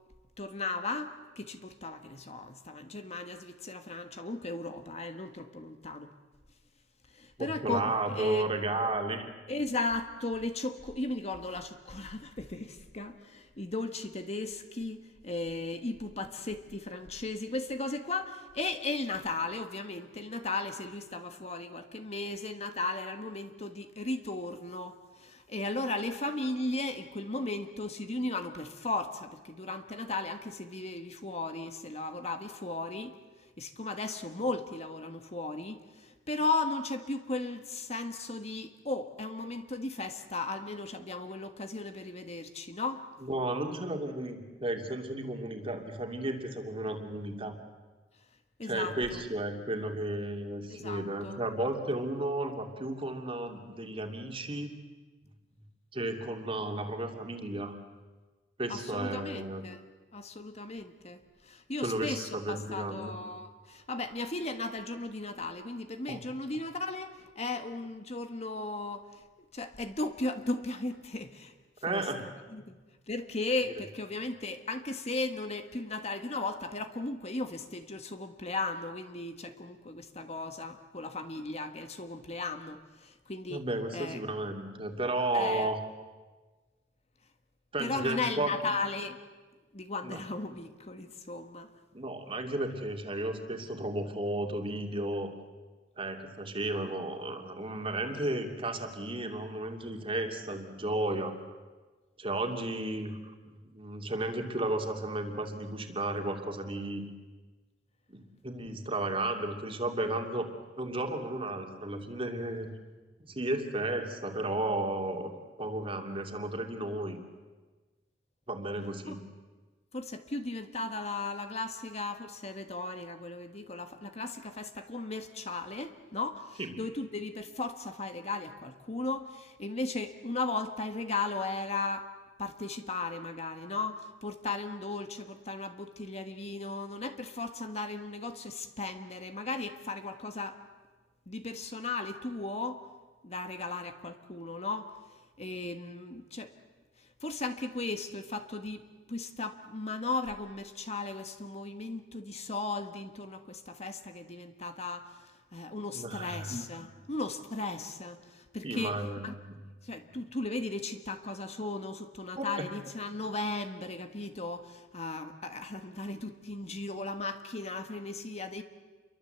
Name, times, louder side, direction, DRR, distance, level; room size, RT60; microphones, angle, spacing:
voice 1, 0.4-6.1 7.1-8.5 9.5-33.1 33.6-43.1 48.6-49.2 50.7-51.4 58.7-59.8 60.1-69.1 69.5-71.5 71.9-72.8 73.1-83.6 83.9-84.2 85.3-85.7 87.8-89.2 89.7-91.7 119.1-119.2 119.9-132.1 132.4-140.6 141.3-142.8 143.2-144.9 145.4-146.5 147.2-159.3 159.8-168.6, left 3 dB, 40° left, 8 dB, 1.4 m, -36 dB
voice 2, 7.4-9.3 43.2-47.6 48.6-54.7 55.9-57.8 58.6-59.6 61.8-63.1 66.1-66.2 71.8-72.2 83.5-85.8 87.7-88.5 90.0-90.2 91.9-95.3 96.0-101.3 102.2-103.2 103.5-107.0 108.1-110.5 110.8-112.7 113.2-115.3 115.6-117.2 118.5-119.2 126.6-126.8 155.9-156.6 158.6-159.4 162.4-162.7, right 2 dB, 30° right, 4 dB, 2.7 m, -33 dB
28.5 x 23.0 x 8.0 m, 1.3 s
head